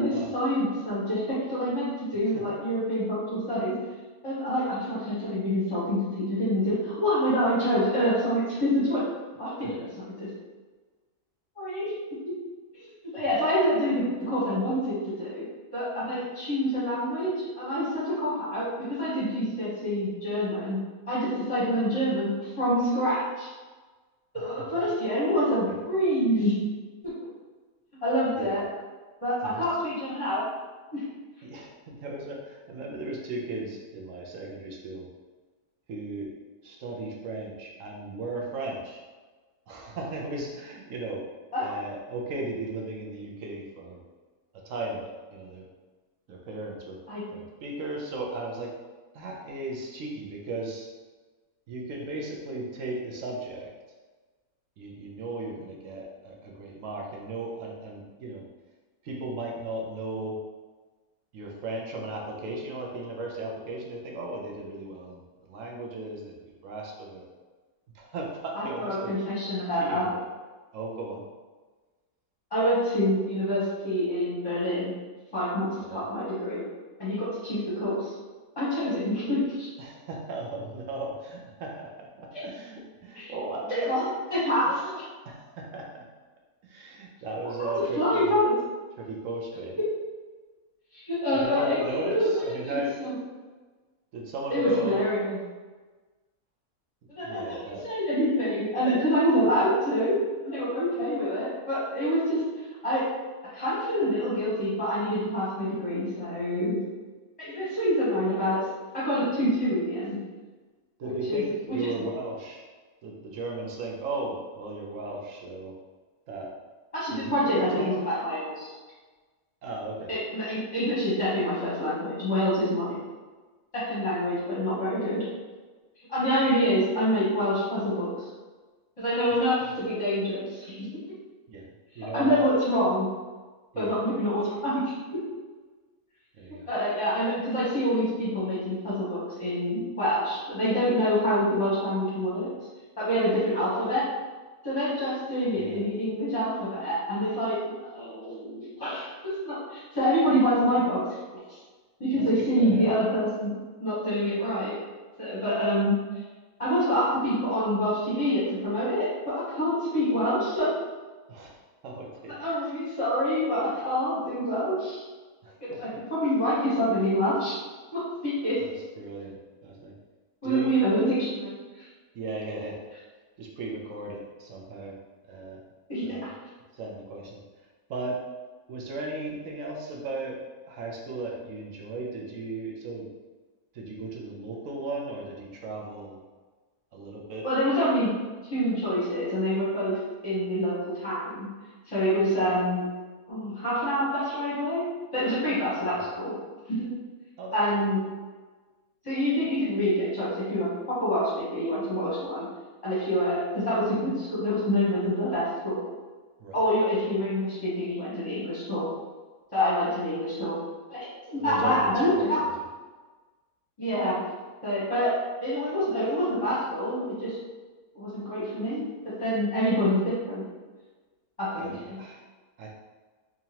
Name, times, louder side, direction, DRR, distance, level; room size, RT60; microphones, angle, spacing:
voice 1, 0.0-3.7 4.2-9.0 9.4-10.3 11.6-11.9 12.8-15.4 15.7-20.8 21.1-23.5 24.3-26.5 28.0-28.6 29.2-30.4 30.9-31.0 41.5-41.7 47.1-47.2 68.5-70.1 72.5-74.9 75.3-76.6 77.0-78.1 78.6-79.7 83.1-83.3 83.8-84.0 84.3-84.7 87.6-88.6 91.1-93.1 94.5-95.4 97.1-100.2 100.4-102.4 102.8-103.0 103.5-106.8 107.4-108.6 108.9-110.2 111.0-111.4 111.7-111.8 116.9-118.7 120.1-123.0 123.7-125.2 126.1-128.2 129.0-130.9 132.0-133.1 133.7-134.9 136.7-142.5 143.0-144.0 144.6-151.0 151.3-151.6 152.0-153.5 153.8-154.7 155.2-155.9 156.6-160.7 162.4-165.0 165.6-167.5 167.9-168.6 170.4-171.9 175.9-176.2 187.4-188.1 188.4-190.0 190.2-191.5 191.9-192.8 193.3-194.8 195.1-196.3 196.7-196.8 197.5-198.0 199.0-202.4 202.8-205.8 206.5-208.9 209.5-210.6 210.9-212.4 213.8-214.2 214.6-215.1 215.4-217.4 217.9-220.4 221.4-222.0, equal, 25° left, -10 dB, 0.9 m, -26 dB
voice 2, 24.3-24.8 25.7-25.8 28.3-28.6 29.4-29.6 31.4-35.1 35.9-36.3 36.6-39.0 39.7-41.2 41.6-44.0 44.6-45.7 46.3-47.0 47.3-48.7 49.1-50.9 51.7-53.7 54.8-58.4 59.0-60.4 61.3-67.2 67.9-69.1 69.5-70.2 70.7-71.2 75.8-76.0 79.8-84.3 84.7-85.0 85.2-86.0 86.6-88.3 89.0-89.8 91.3-92.9 94.1-95.1 97.0-97.9 111.0-112.7 113.0-115.7 116.3-116.5 117.1-118.1 119.6-120.1 129.6-129.7 131.5-131.7 131.9-132.5 133.7-134.0 136.4-136.7 145.6-145.8 152.1-152.3 152.6-152.9 161.3-161.6 161.8-162.3 165.4-166.0 169.0-169.9 170.4-170.8 172.1-172.8 173.4-174.9 175.3-175.6 176.0-176.2 176.7-177.4 177.9-178.2 178.7-180.4 180.7-183.1 183.7-186.2 186.9-187.4 195.9-196.0 197.4-197.7 206.4-206.6 211.4-212.3 212.6-212.7 221.5-222.3 222.6-222.7, right 2 dB, 65° right, -1 dB, 1.0 m, -36 dB
3.6 x 2.9 x 2.8 m, 1.3 s
omnidirectional pair, 1.6 m